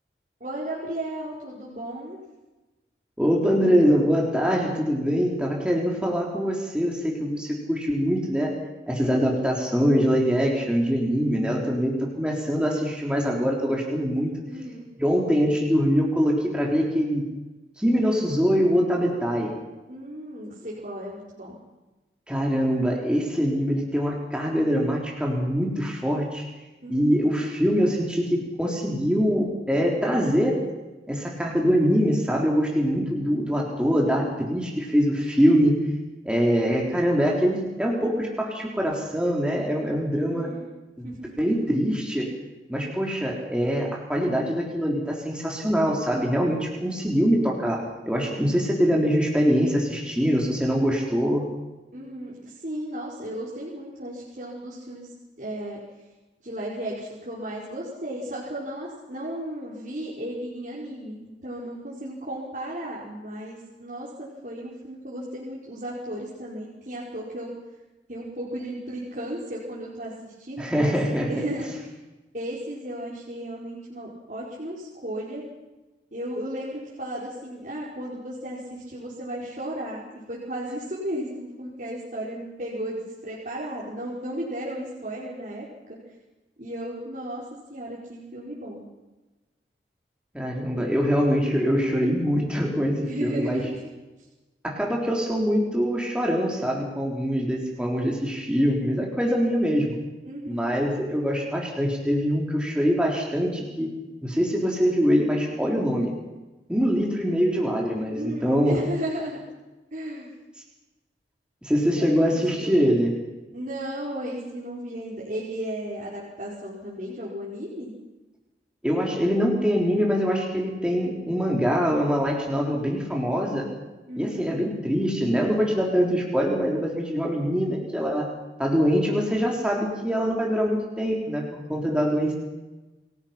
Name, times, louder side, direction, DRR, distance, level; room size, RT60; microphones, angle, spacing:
voice 1, 0.4-2.2 14.5-14.8 19.9-21.6 26.8-27.5 40.1-40.7 41.0-41.4 51.9-55.8 56.4-67.5 68.1-70.9 71.3-71.9 72.3-75.4 76.1-85.7 86.6-87.4 87.7-88.9 93.0-93.9 100.2-100.8 108.1-109.4 109.9-110.3 111.8-112.8 113.5-117.9 124.1-124.6, right 1 dB, 45° right, -6 dB, 4.8 m, -35 dB
voice 2, 3.2-8.5 8.9-14.3 15.0-17.2 17.8-19.5 22.3-26.5 26.9-30.6 31.1-35.8 36.2-40.5 41.0-41.1 41.4-42.3 42.7-51.5 70.6-71.4 90.3-93.6 94.6-100.0 100.5-103.9 104.2-106.1 106.7-108.8 111.6-113.1 118.8-123.7 124.2-128.3 128.6-132.3, equal, 5° right, -2 dB, 3.9 m, -23 dB
28.0 x 20.0 x 6.0 m, 1.1 s
head